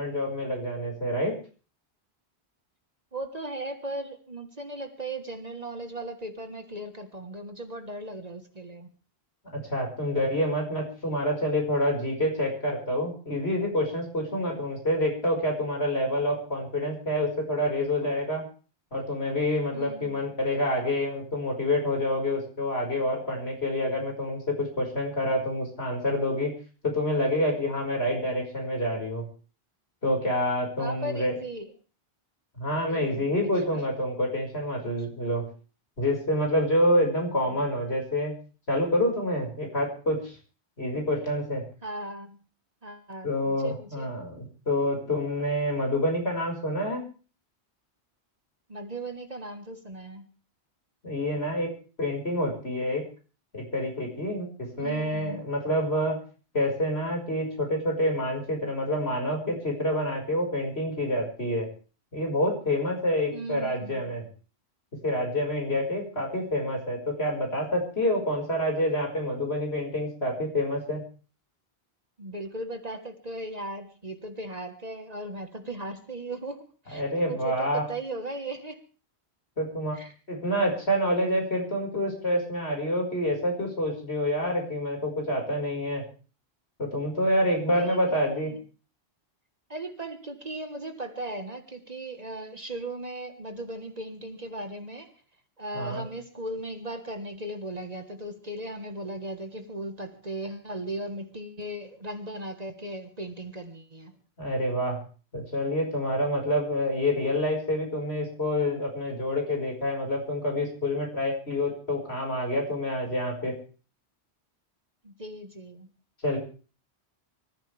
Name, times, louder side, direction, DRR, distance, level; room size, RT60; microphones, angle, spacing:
voice 1, 0.0-1.3 9.5-18.5 18.9-26.6 26.8-29.3 30.0-31.4 32.5-35.5 36.0-38.4 38.7-40.4 40.8-41.6 43.2-47.0 51.0-53.1 53.5-56.2 56.5-61.7 62.1-64.2 64.9-71.0 76.9-77.9 79.6-80.0 80.3-86.0 86.8-88.5 95.7-96.1 104.4-105.0 105.3-113.5 116.2-116.4, left 1 dB, 70° left, 0 dB, 5.7 m, -27 dB
voice 2, 3.1-8.9 19.7-20.2 30.8-31.7 32.9-33.5 37.4-37.6 41.8-42.4 42.8-44.1 48.7-50.3 54.8-55.4 63.3-64.1 72.2-78.8 79.9-80.1 87.7-88.6 89.7-95.1 95.6-104.2 115.0-115.9, right 1 dB, 35° right, 7 dB, 1.6 m, -37 dB
24.5 x 14.5 x 3.5 m, 0.37 s
omnidirectional pair, 1.1 m